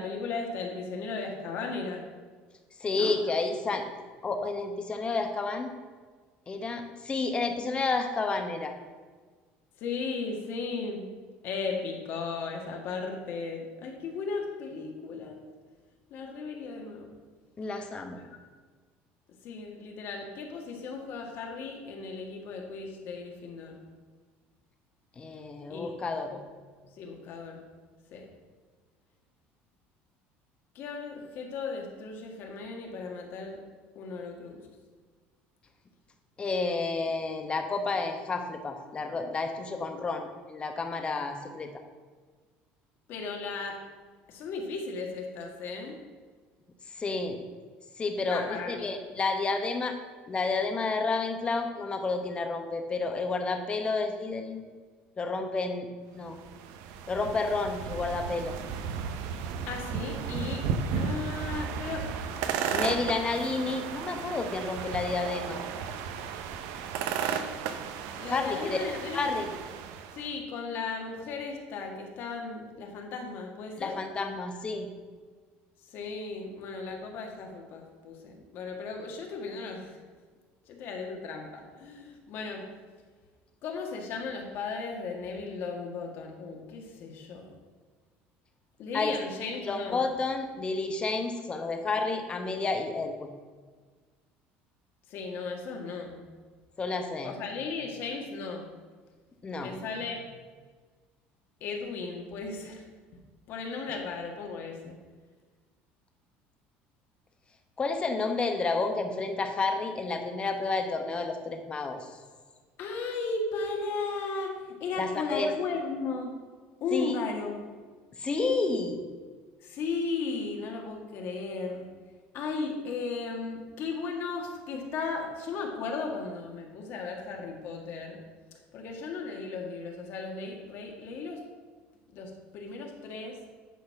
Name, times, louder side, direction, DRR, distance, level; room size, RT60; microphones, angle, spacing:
voice 1, 0.0-2.0 2.9-3.2 9.8-11.1 11.4-15.4 16.1-17.1 18.2-18.4 19.4-23.8 25.7-25.9 26.3-26.4 26.9-27.6 28.1-28.3 30.7-33.6 33.9-34.7 43.1-43.8 44.3-46.0 48.3-48.9 59.7-60.7 60.9-62.1 68.2-69.3 70.1-74.0 75.9-80.0 80.7-82.6 83.6-87.5 88.8-90.0 95.1-96.2 97.2-98.7 99.6-100.3 101.6-102.8 103.5-105.0 112.8-116.3 116.8-117.6 119.6-121.9 122.3-128.2 128.7-131.4 132.1-133.4, left 4 dB, 55° left, 1 dB, 1.7 m, -36 dB
voice 2, 2.8-3.8 4.2-5.7 6.5-8.7 17.6-18.2 25.2-26.3 36.4-41.7 46.9-47.4 48.0-50.0 50.3-54.6 55.2-55.9 56.1-56.4 57.1-58.6 62.7-65.6 68.3-68.8 69.1-69.5 73.8-74.9 88.9-89.1 89.6-93.3 96.8-97.3 99.4-99.7 107.8-112.1 114.9-115.5 116.9-117.1 118.2-119.0, left 3 dB, 25° left, 5 dB, 1.0 m, -30 dB
sound 1, 56.3-70.3, right 6 dB, 80° right, 0.7 m, -34 dB
10.0 x 4.1 x 5.9 m, 1.5 s
cardioid pair, 135°, 5 cm